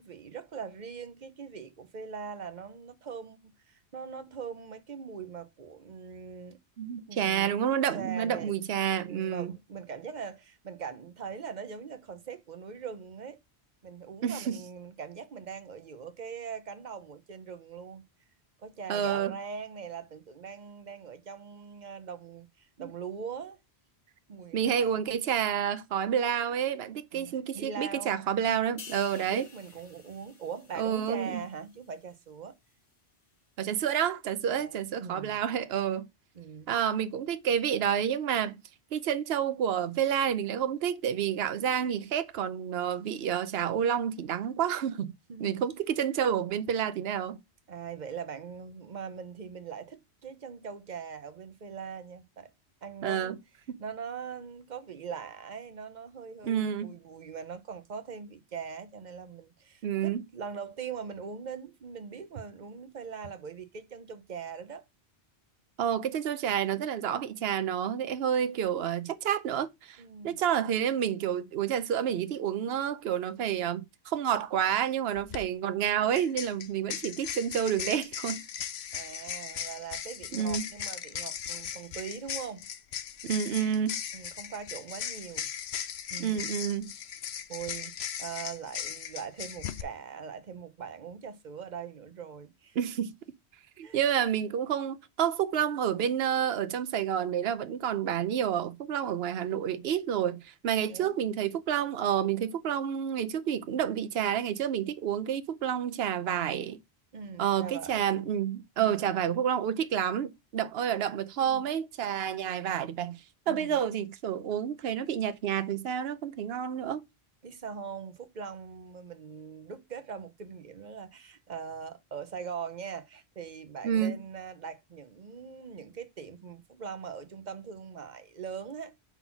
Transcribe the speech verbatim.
vị rất là riêng. Cái cái vị của phê la là nó nó thơm, nó nó thơm mấy cái mùi mà của ừm, Trà đúng không? Nó ừm, đậm, nó trà đậm mùi này. trà. Ừm, mà Ừm. mình cảm giác là mình cảm thấy là nó giống như là concept của núi rừng ấy. Mình uống vào mình, mình cảm giác mình đang ở giữa cái cánh đồng ở trên rừng luôn. Có trà gạo Ờ, rang này là tưởng tượng đang đang ở trong à, đồng đồng lúa. Mùi mình rất hay là uống cái trà khói blau ấy, bạn thích cái cái đi biết cái lao. trà khói blau đó. Ờ biết đấy. mình cũng uống. Ủa bạn uống Ờ, trà hả chứ không phải trà sữa? ở trà sữa đó, trà sữa trà sữa khói Ừ. blau ấy. Ờ. Ừ. Ờ, mình cũng thích cái vị đấy, nhưng mà cái trân châu của phê la thì mình lại không thích, tại vì gạo rang thì khét, còn ờ, vị ờ, trà ô long thì đắng quá. Mình không thích cái trân châu ở bên phê la tí nào. À, vậy là bạn, mà mình thì mình lại thích cái chân châu trà ở bên Phê La nha, tại ăn nó Ờ. nó nó có vị lạ ấy, nó nó hơi hơi Ừ. bùi bùi mà nó còn có thêm vị trà ấy, cho nên là mình thích. Ừ. Lần đầu tiên mà mình uống đến, mình biết mà mình uống đến Phê La là bởi vì cái chân châu trà đó đó. Ờ, cái chân châu trà này nó rất là rõ vị trà, nó sẽ hơi kiểu ờ, chát chát nữa. Ừ. Thế chắc là thế nên mình kiểu uống trà sữa mình chỉ thích uống ờ, kiểu nó phải ờ, không ngọt quá nhưng mà nó phải ngọt ngào ấy, nên là mình vẫn chỉ thích chân châu đường đen thôi. À, là là cái vị ngọt, Ừ. nhưng mà vị ngọt thuần túy đúng không? Ừ. Ừ. Ừ, không pha trộn quá nhiều. Ừ. Ừ. Ừ. Ôi, à, lại lại thêm một cả lại thêm một bạn uống trà sữa ở đây nữa rồi. Nhưng mà mình cũng không. Ơ, Phúc Long ở bên ờ, ở trong Sài Gòn đấy là vẫn còn bán nhiều, ở Phúc Long ở ngoài Hà Nội ít rồi. Mà ngày Thế á? trước mình thấy Phúc Long ở mình thấy Phúc Long ngày trước thì cũng đậm vị trà đấy. Ngày trước mình thích uống cái Phúc Long trà vải. Ừ, Ờ trà cái vải. trà ừ, Ừ. ờ trà vải của Phúc Long ôi thích lắm, đậm ơi là đậm và thơm ấy, trà nhài vải thì phải. Ừ. Mà bây giờ thì kiểu uống thấy nó bị nhạt nhạt thì sao, nó không thấy ngon nữa. Biết sao không, Phúc Long mình đúc kết ra một kinh nghiệm đó là à, ở Sài Gòn nha, thì bạn Ừ. nên à, đặt những những cái tiệm Phúc Long mà ở trung tâm thương mại lớn á,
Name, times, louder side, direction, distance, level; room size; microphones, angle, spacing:
voice 1, 0.0-6.6 7.0-7.6 7.9-8.5 9.0-13.4 13.8-18.0 18.6-23.6 24.3-25.0 27.1-28.2 29.1-32.6 34.5-35.4 36.4-36.7 45.3-45.6 47.7-52.5 52.8-53.4 53.8-64.9 70.0-70.4 78.9-82.6 84.1-85.5 86.1-86.5 87.5-87.9 88.2-92.8 93.8-94.0 100.9-101.1 107.1-108.1 108.8-109.4 111.4-111.6 113.5-113.8 117.4-128.9, right 6 dB, 45° right, 0.9 m, -41 dB
voice 2, 6.8-9.5 14.2-14.6 18.9-19.3 22.8-22.9 24.5-29.5 30.8-31.4 33.6-36.1 36.7-38.6 38.9-45.1 45.4-47.4 53.0-53.3 53.7-53.8 56.4-56.9 59.8-60.2 65.8-78.4 80.3-80.7 83.2-84.0 86.2-86.9 92.8-93.1 93.8-106.8 107.4-113.2 113.5-117.0 123.8-124.2, right 9 dB, 70° right, 0.9 m, -29 dB
sound 1, 28.8-32.3 32.7-32.9, left 5 dB, 55° left, 1.6 m, -51 dB
sound 2, 75.2-75.4 76.2-89.8, left 9 dB, 75° left, 0.9 m, -38 dB
5.7 x 4.0 x 5.8 m
omnidirectional pair, 1.1 m